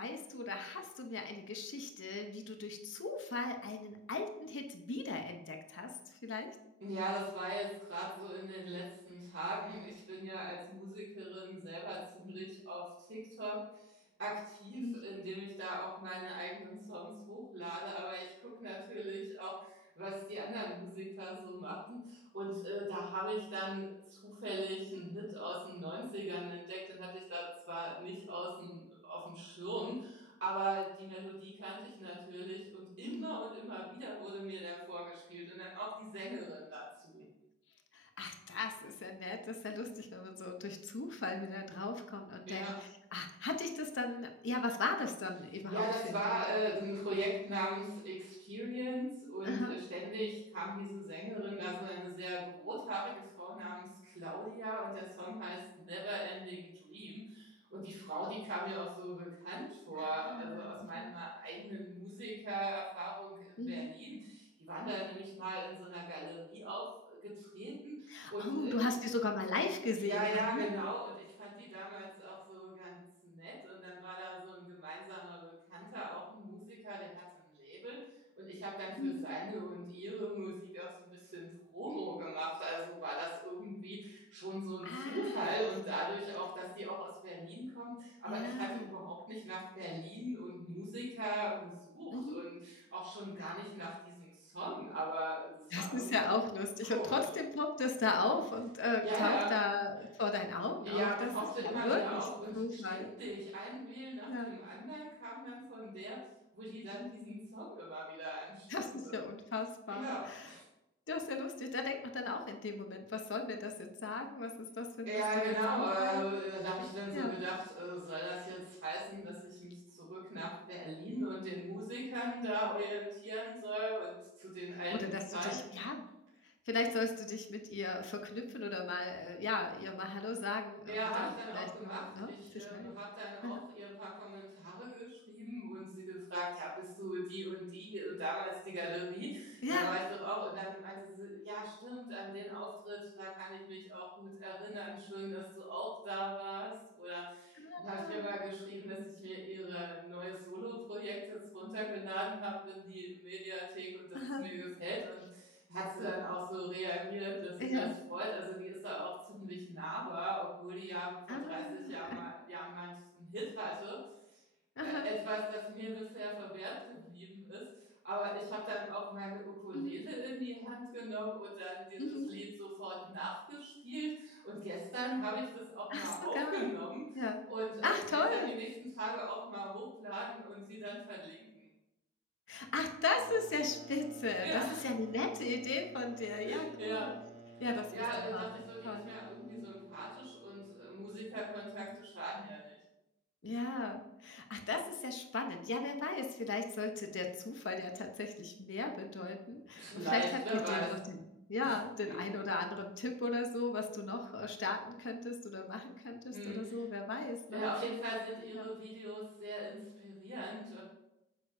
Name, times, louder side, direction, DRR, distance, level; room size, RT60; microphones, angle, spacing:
voice 1, 0.0-5.9 6.2-6.5 14.8-15.0 33.0-33.4 37.9-46.4 49.4-49.8 60.0-61.1 63.6-63.9 68.1-70.6 79.0-79.3 84.8-85.4 88.3-88.9 92.1-92.5 93.4-93.5 95.7-101.3 101.6-102.2 102.5-103.1 104.3-104.5 108.7-110.5 111.1-115.2 115.5-116.2 117.1-117.4 124.9-126.0 126.7-132.9 133.4-133.6 139.6-139.9 147.6-148.3 154.1-154.5 157.6-157.9 161.3-162.3 164.8-165.1 169.7-170.0 172.0-172.4 175.9-176.7 177.1-177.4 177.8-178.5 182.5-187.2 187.6-188.5 188.8-189.1 189.5-189.8 191.8-192.0 193.4-201.2 201.5-207.6 208.5-208.7, left 3 dB, 85° left, 5 dB, 0.8 m, -37 dB
voice 2, 6.8-18.3 18.6-37.2 42.5-42.8 45.7-68.8 70.0-77.2 77.5-78.0 78.4-96.3 96.9-97.3 99.0-99.6 100.8-106.2 106.5-109.1 109.9-110.6 115.1-125.5 130.9-164.0 164.8-167.6 168.0-177.0 177.5-178.7 178.9-181.7 184.4-184.8 186.4-187.1 187.9-192.8 199.8-200.9 201.6-201.8 202.0-202.2 206.3-206.8 207.5-210.8, right 1 dB, 75° right, -10 dB, 2.2 m, -41 dB
sound 1, 183.2-191.6, right 3 dB, 35° right, 0.6 m, -54 dB
9.2 x 6.7 x 2.7 m, 0.89 s
head